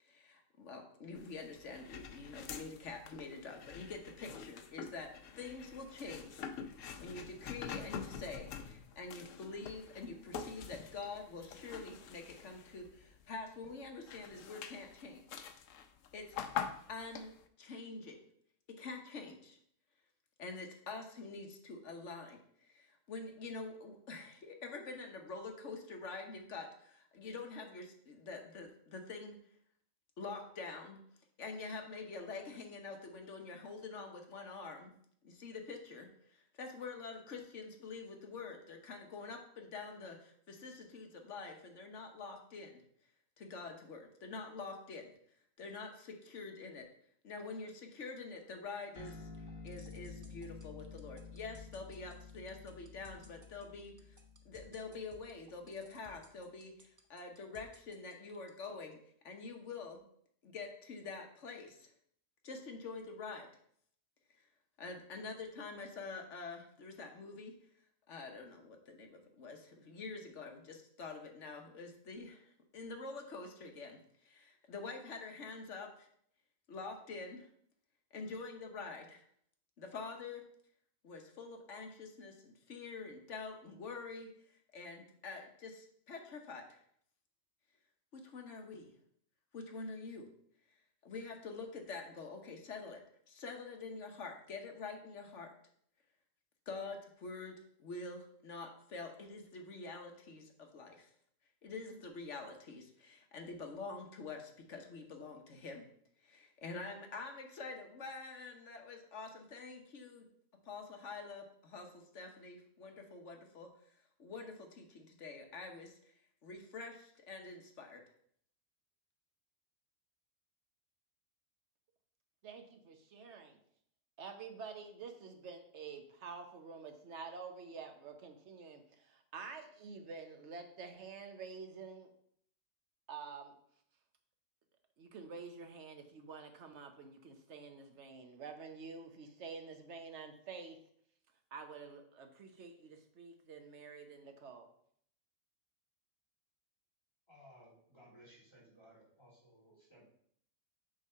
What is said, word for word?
well, you, we understand, you know, you made a cat, you made a dog, but you get the picture, is that things will change when you decree and you say, and you believe and you perceive that God will surely make it come to pass. When we understand this word can't change, it's unchanging. It can't change. And it's us who needs to align. When, you know, ever been on a roller coaster ride and you've got, you don't have your, the, the, the thing locked down, and you have maybe a leg hanging out the window and you're holding on with one arm. You see the picture? That's where a lot of Christians believe with the word. They're kind of going up and down the vicissitudes of life, and they're not locked in to God's word. They're not locked in. They're not secured in it. Now, when you're secured in it, the ride is is is beautiful with the Lord. Yes, there'll be ups, yes, there'll be downs, but there'll be there'll be a way, there'll be a path, there'll be a direction that you are going, and you will get to that place. Just enjoy the ride. Uh, another time I saw, uh, there was that movie, uh, I don't know what the name of it was, years ago, I just thought of it now. It was the, in the roller coaster again. The wife had her hands up, locked in, enjoying the ride. The father was full of anxiousness and fear and doubt and worry and uh, just petrified. Which one are we? Which one are you? We have to look at that and go, okay, settle it. Settle it in your heart. Get it right in your heart. God's word will not fail. It is the realities of life. It is the realities. And they belong to us because we belong to him. And I'm I'm excited. Man, that was awesome. Thank you, Apostle Hyla, Apostle Stephanie. Wonderful, wonderful, wonderful teaching today. I was refreshed and inspired. Thank you for sharing. Everybody, this has been a powerful room. It's not over yet. We're continuing. I even let the hand raising, um, you can raise your hand if you want to come up and you can stay in this vein. Reverend, you, if you stay in this vein on faith, I would appreciate you to speak, then Mary, then Nicole. Uh, God bless you, saints of God, Apostle Steph.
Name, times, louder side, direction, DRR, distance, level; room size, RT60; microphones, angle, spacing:
voice 1, 0.0-5.1 5.4-6.5 7.0-15.5 16.1-16.4 16.9-17.3 17.6-18.2 18.7-19.6 20.4-29.4 30.2-31.0 31.4-34.9 35.2-42.8 43.4-45.1 45.6-46.9 47.2-49.3 49.6-54.2 54.4-59.0 59.2-60.0 60.4-61.9 62.4-63.5 64.8-67.5 68.1-76.1 76.7-77.5 78.1-79.2 79.8-80.4 81.0-84.3 84.7-86.8 88.1-88.9 89.5-90.3 91.0-93.0 93.3-95.5 96.7-101.1 101.6-105.9 106.2-110.3 110.7-113.7 114.2-116.0 116.4-118.0, left 4 dB, 65° left, 4 dB, 1.3 m, -46 dB
sound 1, 1.1-13.3 13.7-17.4, left 7 dB, 80° left, 1.0 m, -46 dB
sound 2, 48.9-55.8, left 4 dB, 45° left, 1.4 m, -51 dB
sound 3, 49.3-58.5, equal, 25° right, 0.4 m, -60 dB
voice 2, 122.4-123.6 124.2-132.1 133.1-133.5 135.0-140.8 141.5-144.7, right 5 dB, 60° right, 6 dB, 1.1 m, -49 dB
voice 3, 147.3-150.1, equal, 20° left, -6 dB, 2.7 m, -61 dB
7.5 x 3.3 x 5.4 m, 0.64 s
omnidirectional pair, 1.4 m